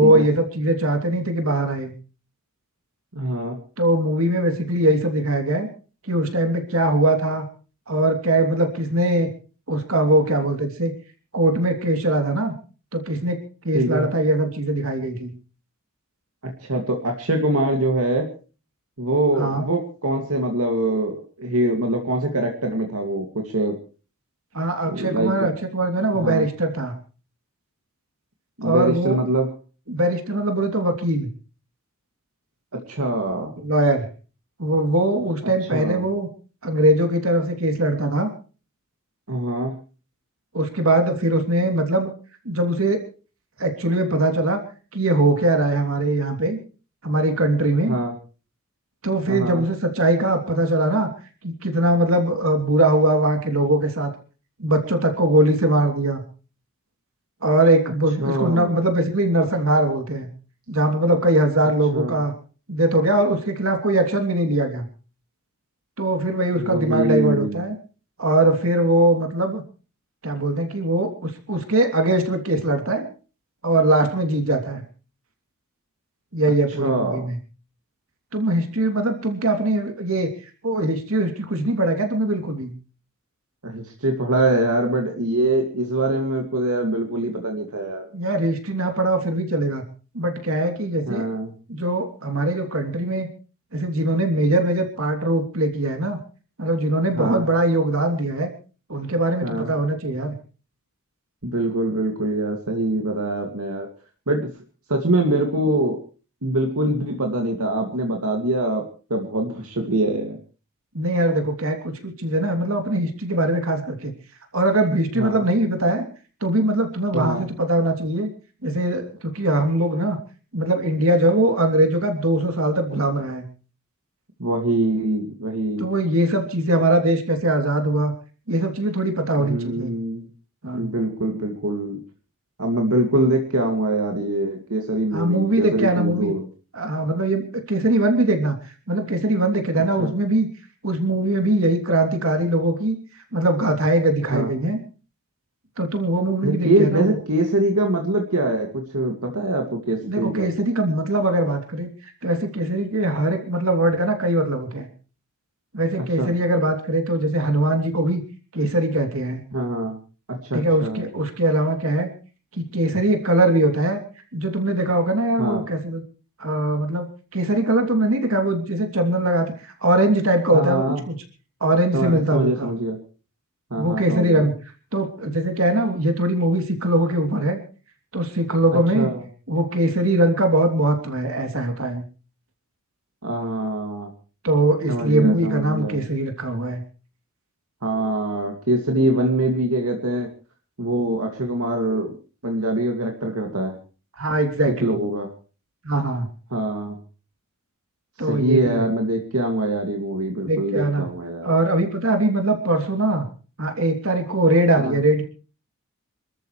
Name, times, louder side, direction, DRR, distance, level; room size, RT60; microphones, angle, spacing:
voice 1, 0.0-1.9 3.8-5.7 6.1-7.4 7.9-9.3 9.7-10.9 11.3-12.5 12.9-13.4 13.6-15.3 19.4-19.7 24.5-26.9 28.6-29.2 29.9-31.3 33.6-34.0 34.6-36.3 36.6-38.3 40.5-42.1 42.4-43.0 43.6-44.6 44.9-46.6 47.0-48.0 49.0-51.1 51.4-54.1 54.6-56.2 57.4-60.3 60.7-62.3 62.7-64.9 66.0-67.7 68.2-69.6 70.2-73.0 73.6-74.8 76.3-77.4 78.3-80.3 80.6-82.7 88.1-89.8 90.1-91.3 91.7-93.3 93.7-96.2 96.6-98.5 98.9-100.3 110.9-114.1 114.5-116.0 116.4-118.3 118.6-120.2 120.5-123.4 125.8-128.1 128.5-129.9 130.6-130.9 135.1-136.3 136.7-138.6 138.9-140.5 140.8-143.0 143.3-144.8 145.8-147.2 150.0-151.9 152.2-154.9 155.7-158.2 158.5-159.4 160.5-162.1 162.6-164.0 164.3-166.0 166.4-171.2 171.6-172.7 173.7-174.5 174.9-177.6 178.1-179.1 179.5-182.0 184.4-186.8 194.2-195.0 195.8-196.3 198.2-198.8 200.4-201.1 201.4-203.3 203.6-205.2, right 1 dB, 70° right, 5 dB, 3.2 m, -21 dB
voice 2, 3.1-3.6 13.7-14.1 16.4-18.3 19.0-23.8 24.9-25.3 26.1-26.4 28.6-29.5 32.7-33.5 35.7-36.0 39.3-39.7 47.9-48.1 49.3-49.6 58.2-58.8 61.9-62.2 66.6-67.6 76.8-77.3 83.6-88.1 91.1-91.5 97.1-97.5 99.4-99.7 101.4-103.9 104.3-104.5 104.9-106.0 106.4-108.8 109.1-110.4 115.2-115.4 117.1-117.4 124.4-125.9 129.4-130.3 130.7-132.0 132.6-136.5 139.7-140.1 144.3-144.5 146.4-150.5 155.9-156.3 159.5-160.0 160.3-161.1 165.4-165.6 170.5-171.0 171.9-173.0 173.7-174.5 178.9-179.2 183.2-184.1 184.9-186.0 187.8-190.3 190.8-192.1 192.4-193.8 194.8-195.3 196.5-197.0 198.2-201.5 204.8-205.0, right 1 dB, 85° right, 2 dB, 2.5 m, -23 dB
28.0 x 13.5 x 3.3 m, 0.36 s
head